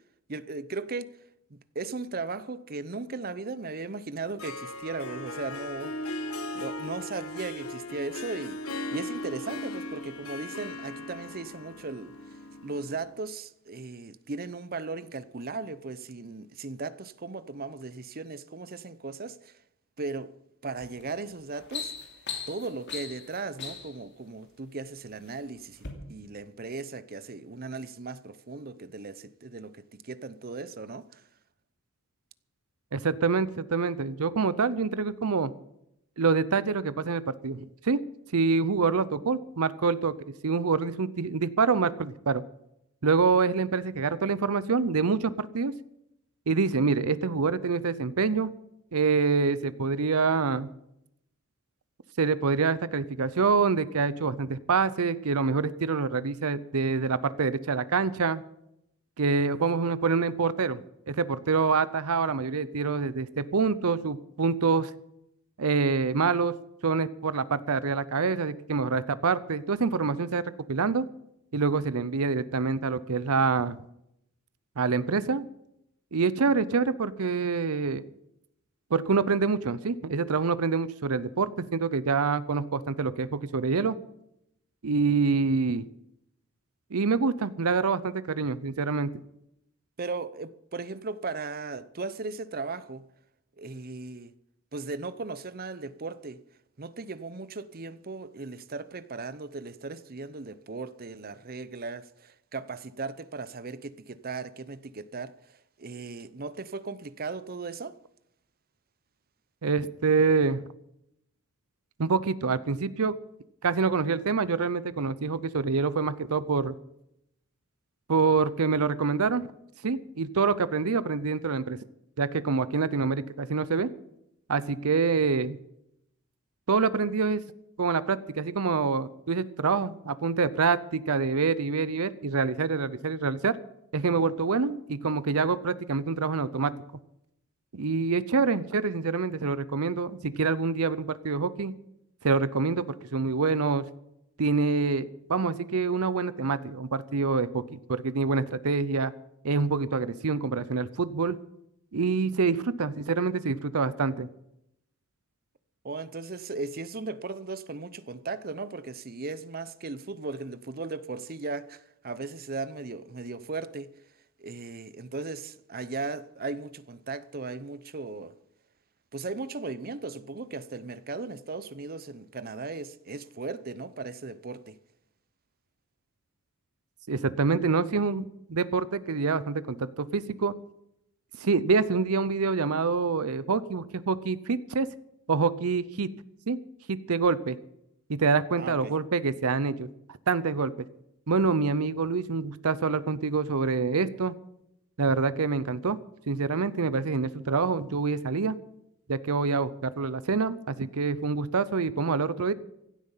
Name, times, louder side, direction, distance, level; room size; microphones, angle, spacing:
voice 1, 0.3-1.1 1.5-5.9 6.5-12.4 12.6-19.6 20.0-20.3 20.6-21.9 22.5-31.2 59.4-59.5 90.0-93.0 93.6-94.3 94.7-96.4 96.8-108.0 155.8-163.9 164.4-168.3 169.1-174.8 188.6-188.9, right 3 dB, 45° right, 0.7 m, -37 dB
Harp, 4.1-13.1, left 2 dB, 75° left, 1.6 m, -38 dB
sound 1, 20.8-21.0 21.4-24.0 24.8-25.4 25.8-25.9, left 6 dB, 55° left, 2.8 m, -38 dB
voice 2, 32.9-35.5 36.2-38.0 38.3-40.1 40.4-42.4 43.0-45.7 46.5-48.5 48.9-50.7 52.2-58.4 59.2-60.8 61.1-64.9 65.6-66.6 66.8-70.4 70.7-71.0 71.5-73.8 74.8-75.5 76.1-78.0 78.9-84.0 84.8-85.9 86.9-89.1 109.6-110.6 112.0-113.2 113.6-116.7 118.1-119.5 119.8-121.8 122.2-123.9 124.5-125.6 126.7-127.4 127.8-133.6 133.9-136.7 137.7-141.7 142.2-142.9 143.1-143.8 144.4-149.1 149.4-151.4 151.9-154.3 177.1-180.5 181.4-184.9 185.3-186.1 186.5-186.6 186.9-187.6 188.1-189.9 190.3-190.7 191.3-194.3 195.0-196.0 196.3-198.6 199.1-202.5, right 4 dB, 85° right, 0.7 m, -26 dB
16.5 x 12.0 x 5.7 m
head